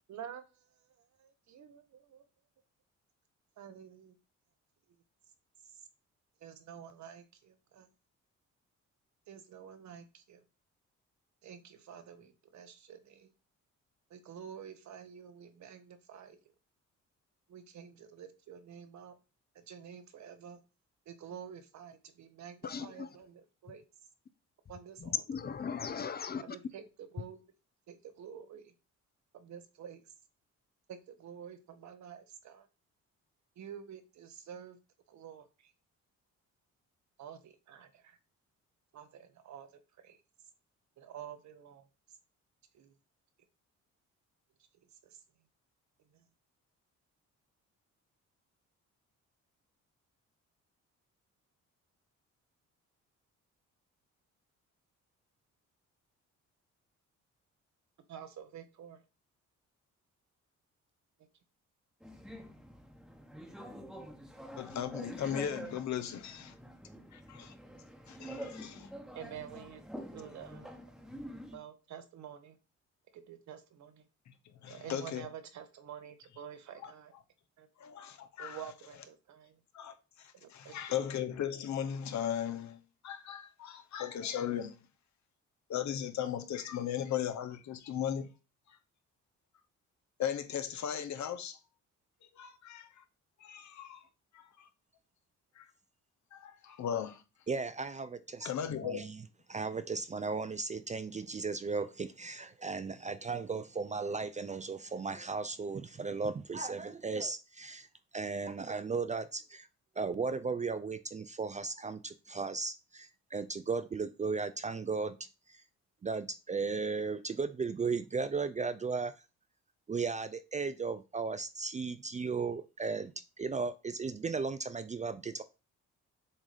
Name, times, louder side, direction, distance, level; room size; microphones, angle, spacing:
voice 1, 0.1-0.4 1.2-2.2 3.6-4.1 6.4-7.9 9.3-10.4 11.4-13.3 14.1-16.4 17.5-19.1 19.7-20.6 21.1-23.8 24.7-25.2 26.4-27.4 27.9-28.7 29.3-30.0 30.9-32.7 33.6-34.8 35.1-35.5 37.2-37.3 38.1-38.2 38.9-39.7 40.0-40.2 41.0-41.8 42.7-42.9 58.1-59.0 69.1-69.8 70.1-70.7 71.5-72.6 73.1-74.0 74.7-77.1 77.6-77.7 78.4-79.5 80.3-80.7, right 8 dB, 65° right, 1.1 m, -49 dB
voice 2, 22.6-23.2 25.0-26.6, left 6 dB, 30° left, 0.6 m, -37 dB
sound 1, 62.0-71.6, equal, ahead, 1.1 m, -47 dB
voice 3, 64.6-66.5 67.1-67.5 68.1-68.9 74.3-74.4 74.6-75.3 76.8-76.9 77.8-78.6 79.7-84.8 85.7-88.3 88.7-88.8 90.2-91.6 92.3-93.0 93.4-94.0 94.3-94.7 95.6-95.7 96.3-97.2 98.4-99.0, left 9 dB, 70° left, 1.0 m, -37 dB
voice 4, 97.5-98.5 98.8-99.2 99.5-107.9 108.1-109.7 110.0-115.6 116.0-119.1 119.9-125.4, right 4 dB, 25° right, 0.4 m, -36 dB
7.2 x 2.6 x 4.9 m
cardioid pair, 90°, 30 cm